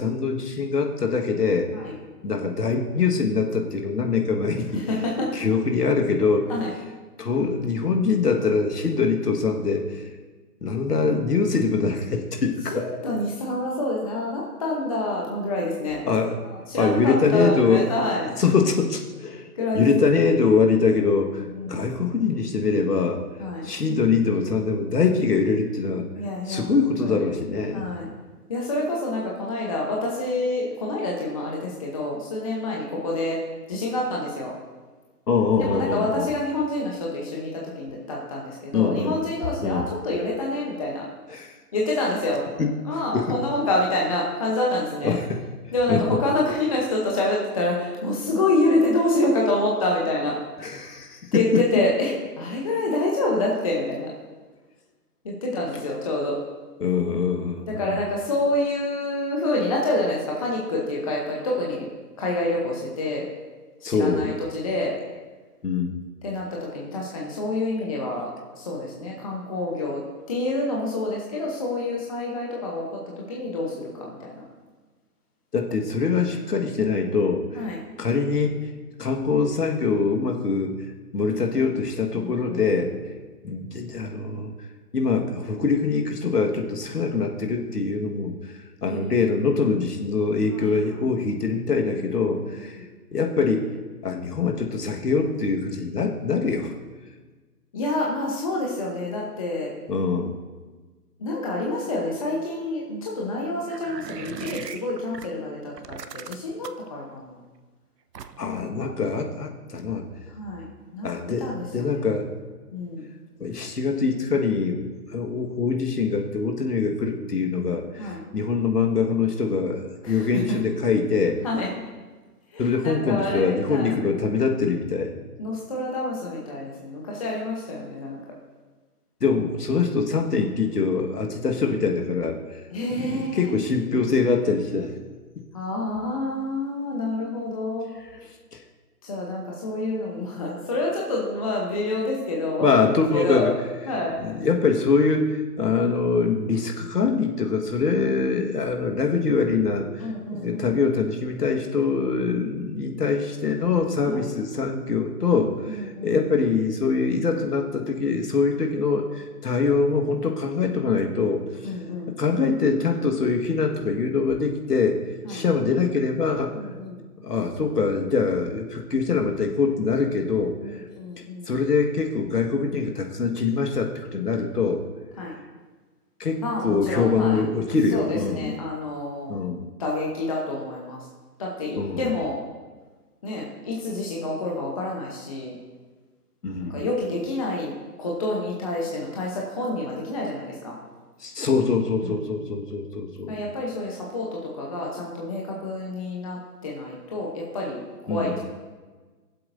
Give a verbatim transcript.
さんの地震があっただけで、はい。なんか大ニュースになったっていうのを何年か前に記憶にあるけど、はい。と日本人だったら震度にとさんで、なんらニュースにもならないっていうか、震度に、さんはそうですね。ああ、なったんだ、ま、ぐらいですね。あ、あ、知あ、らなかっ揺れたねたみたいな、と、はい。そうそうそう、ぐらい揺れたですね。ねで終わりだけど、うん。外国人にしてみれば、はい。震度にでもさんでも大気が揺れるっていうのは、いやいや、すごいほんとに、ことだろうしね。はい。いや、それこそなんかこないだ、私、こないだっていう、ま、あれですけど、数年前にここで地震があったんですよ。うんうんでもなんかうんうんうん。私が日本人の人と一緒にいた時にだったんですけど、日本うんうん。人同士で、あ、ちょっうん。と揺れたねみたいな、言ってたんですよ。ああ、こんなもんかみたいな感じだったんですね。でもなんか他の国の人と喋ってたら、もうすごい揺れてどうしようかと思ったみたいな。って言ってて、え、あれぐらい大丈夫だってみたいな。言ってたんですよ、ちょうど。うんうんうんだからなんかそういう風になっちゃうじゃないですか。パニックっていうか、やっぱり特に海外旅行してて、知らない土そう。地でうん。ってなった時に、確かにそういう意味ではそうですね、観光業っていうのもそうですけど、そういう災害とかが起こった時にどうするかみたいな。だってそれがしっかりしてないと、はい。仮に観光産業をうまく盛り立てようとしたところで、であの今、北陸に行く人がちょっと少なくなってるっていうのも、あの例の能登の地震の影響を引いてるみたいだけど、やっぱりあ日本はちょっと避けようっていう感じにな、なるよ。いや、まあそうですよね。だってうん。なんかありましたよね。最近ちょっと内容忘れちゃいましたけど、船ですごいキャンセルが出たとかって地震だったからかな。あなんかあ、あったな。はい。なんかあで、見たんですで、なんかよね。うん。しちがついつかにお大地震があって大手のが来るっていうのがはい。日本の漫画家の人が予言書で書いて、はい。それで香なん港の人はかあれ、日本に来はい。るのを旅立ってるみたい。ノストラダムスみたいですね。昔ありましたよね、なんか。でもその人さんてんいちいちを当てた人みたいだから、へ結構え。信憑性があったりして。ああ、なるほど。じゃあなんかそういうのも、まあ、それはちょっとまあ微妙ですけど、わかんまあ、ないですけど、ともかく、はい。やっぱりそういうあのリスク管理っていうか、それあのラグジュアリーなうんうん。旅を楽しみたい人に対してのサービはい。ス産業と、うんうん。やっぱりそういういざとなった時、そういう時の対応も本当考えておかないと、うんうん。考えてちゃんとそういう避難とか誘導ができて、はい。死者も出なければ、うんうん。ああ、そうか、じゃあ復旧したらまた行こうってなるけど、うんうんうん。それで結構外国人がたくさん散りましたってことになると、はい。結まあもちろん、構評判はい。も落ちるよ。そうですね。あうん。の、うん。打撃だと思います。だってう行ってん。も、ね、いつ地震が起こるかわからないし、うん。なんか予期できないことに対しての対策本人はできないじゃないですか。そうそうそうそうそうそうそうそう。やっぱりそういうサポートとかがちゃんと明確になってないと、やっぱり怖い。うん。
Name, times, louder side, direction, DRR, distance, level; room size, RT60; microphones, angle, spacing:
voice 1, 0.0-1.7 2.2-4.8 5.3-6.5 7.2-10.0 10.6-12.9 16.1-16.4 16.8-17.9 18.4-23.2 23.6-26.0 26.5-27.8 35.3-36.3 38.7-39.2 39.6-39.8 41.3-41.5 42.6-42.7 43.1-43.4 45.0-45.4 45.9-46.0 50.6-51.6 56.8-58.0 63.8-64.4 65.6-65.9 75.5-77.6 78.0-78.6 79.0-80.8 81.1-82.9 83.4-84.5 84.9-88.5 88.8-92.8 93.1-93.7 94.0-96.7 99.9-100.4 108.4-110.0 111.0-112.3 113.4-121.4 122.6-125.1 129.2-132.4 132.9-134.9 138.5-138.6 142.6-143.5 144.2-161.7 162.2-165.0 165.3-166.6 167.2-170.5 171.5-174.8 176.2-178.5 179.3-179.7 181.8-182.2 186.4-186.9 191.2-193.4 198.1-198.3, left 5 dB, 70° left, 2 dB, 1.7 m, -23 dB
voice 2, 4.7-5.3 6.5-6.7 12.7-16.0 16.4-18.3 19.5-19.9 21.3-21.9 23.4-23.7 26.2-26.6 27.0-27.2 27.7-28.1 28.5-33.4 33.7-34.5 35.5-41.0 41.7-42.4 42.8-45.2 45.7-50.4 51.3-54.1 55.2-56.4 57.3-61.9 62.2-63.2 63.8-65.0 66.2-70.0 70.3-74.4 77.5-77.8 82.1-82.7 88.9-89.5 90.5-91.1 91.8-92.4 92.8-92.9 97.7-99.7 101.2-107.4 108.8-108.9 110.3-110.7 110.9-112.0 112.7-113.1 118.0-118.2 120.0-120.6 121.4-121.7 122.5-123.9 125.4-128.2 132.7-133.5 135.5-137.9 139.0-142.8 143.1-143.5 143.9-144.2 150.0-150.8 154.0-154.3 155.3-156.2 161.6-162.2 165.2-165.4 166.5-167.0 170.6-171.5 175.2-175.4 176.4-177.4 177.9-179.3 179.8-181.0 181.4-182.4 183.2-185.6 186.6-187.7 188.0-190.8 192.0-192.6 193.3-198.4, left 2 dB, 20° left, -3 dB, 0.8 m, -28 dB
sound 1, 103.7-105.3 105.8-106.9 108.1-108.6, right 7 dB, 80° right, 0.8 m, -38 dB
22.0 x 7.6 x 2.6 m, 1.3 s
figure-of-eight pair, 150°, 48 cm